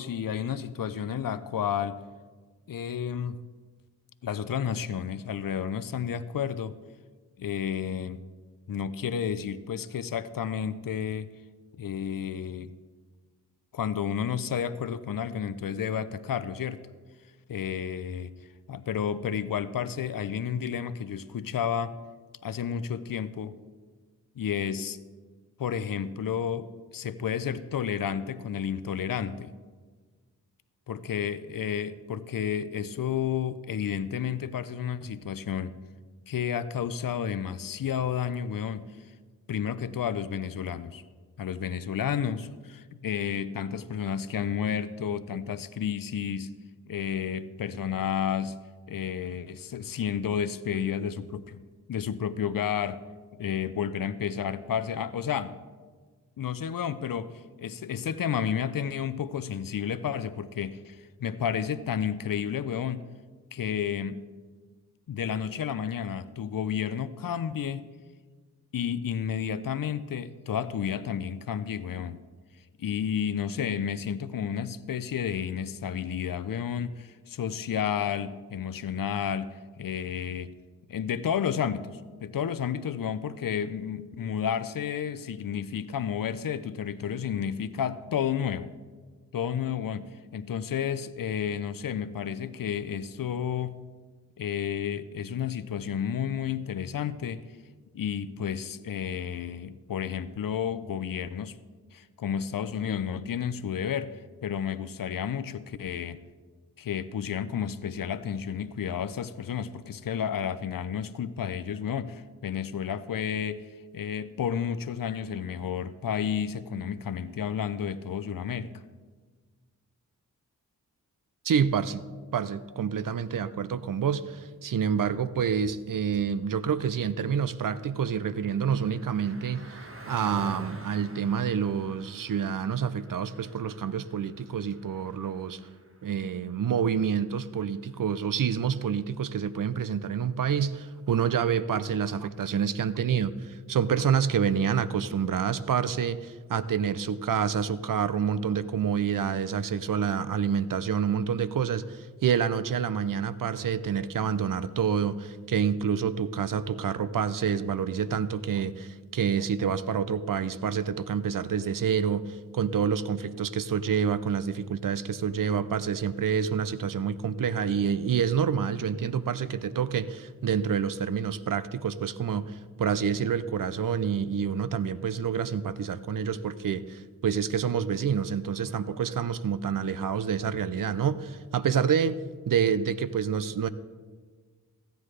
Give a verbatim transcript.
si hay una situación en la cual em, las otras naciones alrededor no están de acuerdo, eh, no quiere decir pues que exactamente eh, cuando uno no está de acuerdo con alguien entonces debe atacarlo, ¿cierto? Eh, ah, pero, pero igual, parce, ahí viene un dilema que yo escuchaba hace mucho tiempo y es, por ejemplo, se puede ser tolerante con el intolerante. Porque, eh, porque eso evidentemente, parce, es una situación que ha causado demasiado daño, weón. Primero que todo a los venezolanos. A los venezolanos, eh, tantas personas que han muerto, tantas crisis, eh, personas eh, s- siendo despedidas de su propio, de su propio hogar, eh, volver a empezar, parce. Ah, o sea, no sé, weón, pero es- este tema a mí me ha tenido un poco sensible, parce, porque me parece tan increíble, weón, que de la noche a la mañana tu gobierno cambie y inmediatamente toda tu vida también cambie, weón. Y no sé, me siento como una especie de inestabilidad, weón, social, emocional, eh, de todos los ámbitos, de todos los ámbitos, weón, porque mm, mudarse significa moverse de tu territorio, significa todo nuevo, todo nuevo, weón. Entonces, eh, no sé, me parece que esto eh, es una situación muy, muy interesante y pues, eh, por ejemplo, gobiernos como Estados Unidos no tienen su deber, pero me gustaría mucho que, que pusieran como especial atención y cuidado a estas personas, porque es que a la, a la final no es culpa de ellos, weón. Venezuela fue eh, por muchos años el mejor país económicamente hablando de todo Sudamérica. Sí, parce, parce, completamente de acuerdo con vos. Sin embargo, pues eh, yo creo que sí, en términos prácticos y refiriéndonos únicamente a- al tema de los ciudadanos afectados pues por los cambios políticos y por los eh, movimientos políticos o sismos políticos que se pueden presentar en un país, uno ya ve, parce, las afectaciones que han tenido. Son personas que venían acostumbradas, parce, a tener su casa, su carro, un montón de comodidades, acceso a la alimentación, un montón de cosas, y de la noche a la mañana, parce, de tener que abandonar todo, que incluso tu casa, tu carro, parce, se desvalorice tanto que, que si te vas para otro país, parce, te toca empezar desde cero, con todos los conflictos que esto lleva, con las dificultades que esto lleva, parce, siempre es una situación muy compleja y, y es normal, yo entiendo, parce, que te toque dentro de los términos prácticos, pues como por así decirlo, el corazón y, y uno también pues logra simpatizar con ellos porque pues es que somos vecinos, entonces tampoco estamos como tan alejados de esa realidad, ¿no? A pesar de, de, de que pues nos, no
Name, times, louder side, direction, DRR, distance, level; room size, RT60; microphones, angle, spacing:
voice 1, 0.0-2.0 2.7-3.4 4.2-6.8 7.4-8.2 8.7-11.3 11.8-12.7 13.7-16.8 17.5-18.3 18.7-21.9 22.4-23.6 24.4-25.0 25.6-29.5 30.9-35.8 36.3-38.9 39.5-41.0 41.4-46.5 46.9-48.6 48.9-51.6 51.9-53.0 53.4-55.6 56.4-57.3 57.6-63.0 63.5-64.2 65.1-67.8 68.7-72.2 72.8-80.5 80.9-88.7 89.3-93.8 94.4-97.4 97.9-101.6 101.9-104.2 104.4-106.2 106.8-118.7, left 8 dB, 65° left, 14 dB, 0.6 m, -31 dB
voice 2, 121.4-122.0 122.3-135.6 136.0-182.2 182.5-183.7, right 7 dB, 65° right, 15 dB, 0.6 m, -28 dB
Car passing by, 127.5-139.0, right 1 dB, 35° right, 1.5 m, -47 dB
15.0 x 9.3 x 3.3 m, 1.5 s
cardioid pair, 45°, 36 cm